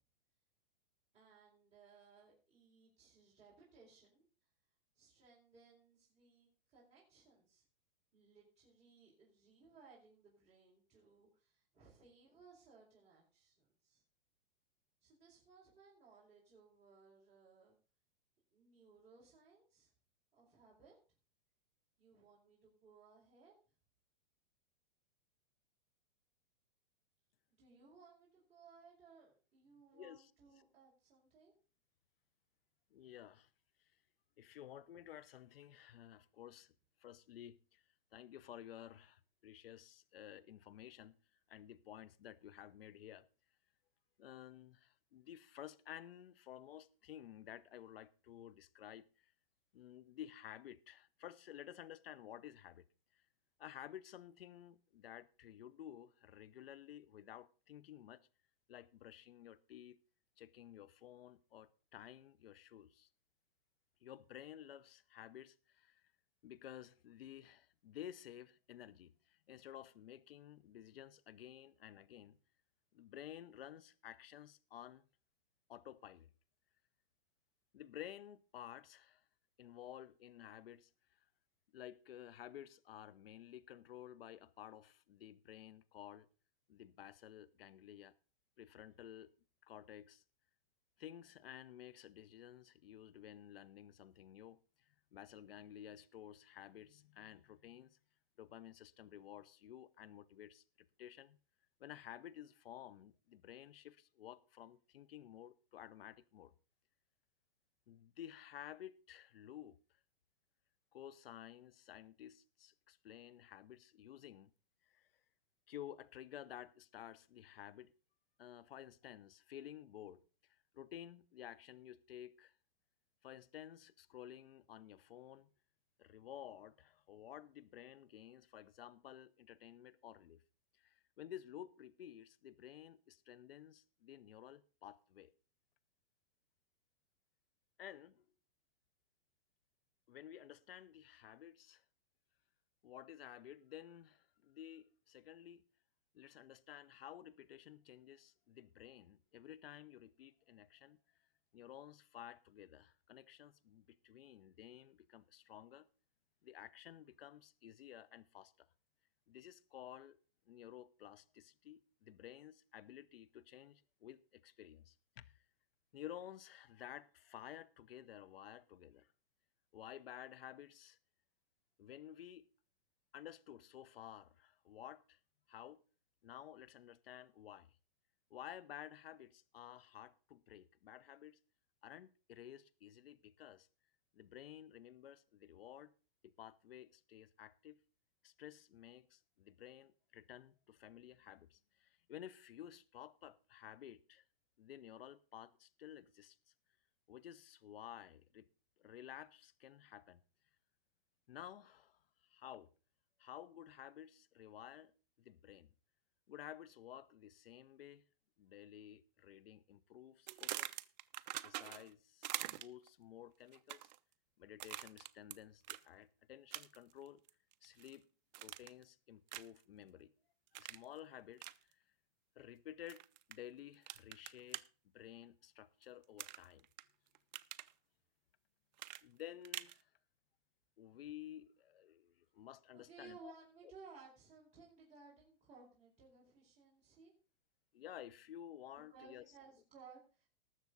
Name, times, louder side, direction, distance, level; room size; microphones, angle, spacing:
voice 1, 1.1-4.3 4.9-7.6 8.1-14.0 15.0-17.7 18.5-19.9 20.3-21.0 22.0-23.6 27.6-31.5 36.4-36.5 232.7-237.1 238.7-240.3, right 5 dB, 20° right, 4.8 m, -62 dB
voice 2, 29.9-30.3 32.9-33.5 34.4-36.7 37.0-37.8 38.1-41.2 41.5-43.3 44.2-49.3 49.7-52.9 53.1-53.2 53.6-58.2 58.7-60.0 60.4-63.1 64.0-66.1 66.4-72.4 72.9-75.1 75.7-76.3 77.7-79.2 79.6-80.9 81.2-81.3 81.7-86.3 86.7-88.1 88.6-89.3 89.6-90.2 91.0-98.0 98.4-101.4 101.8-106.5 107.9-109.8 110.9-114.5 114.9-115.1 115.7-117.9 118.4-122.6 123.2-125.5 126.0-130.4 130.7-135.3 137.8-138.3 140.1-141.8 142.8-145.6 146.1-151.0 151.5-155.9 156.4-158.7 159.3-160.2 160.5-165.4 165.9-169.1 169.7-171.0 171.8-172.5 173.1-175.2 175.5-175.8 176.2-177.7 178.3-181.4 181.8-183.7 184.1-185.9 186.2-187.8 188.2-194.2 194.6-196.4 197.1-198.5 198.8-200.2 201.3-202.7 203.2-205.7 206.3-208.0 208.4-210.8 211.4-213.9 214.4-217.2 217.6-218.1 218.4-220.1 220.5-221.8 222.4-223.0 223.3-224.6 224.9-226.7 229.0-229.9 230.8-233.3 237.7-239.3, left 11 dB, 70° left, 0.9 m, -54 dB
sound 1, 210.3-211.9 212.2-212.9 213.5-214.0 214.6-215.4 215.6-215.8 216.5-216.9 217.3-217.9 218.3-218.8 219.3-219.6 220.5-220.8 221.4-221.6 222.9-223.3 223.9-224.6 226.2-226.8 227.1-227.7 228.8-229.8, right 14 dB, 45° right, 0.7 m, -45 dB
19.5 x 7.2 x 3.9 m
hypercardioid pair, 135°, 30 cm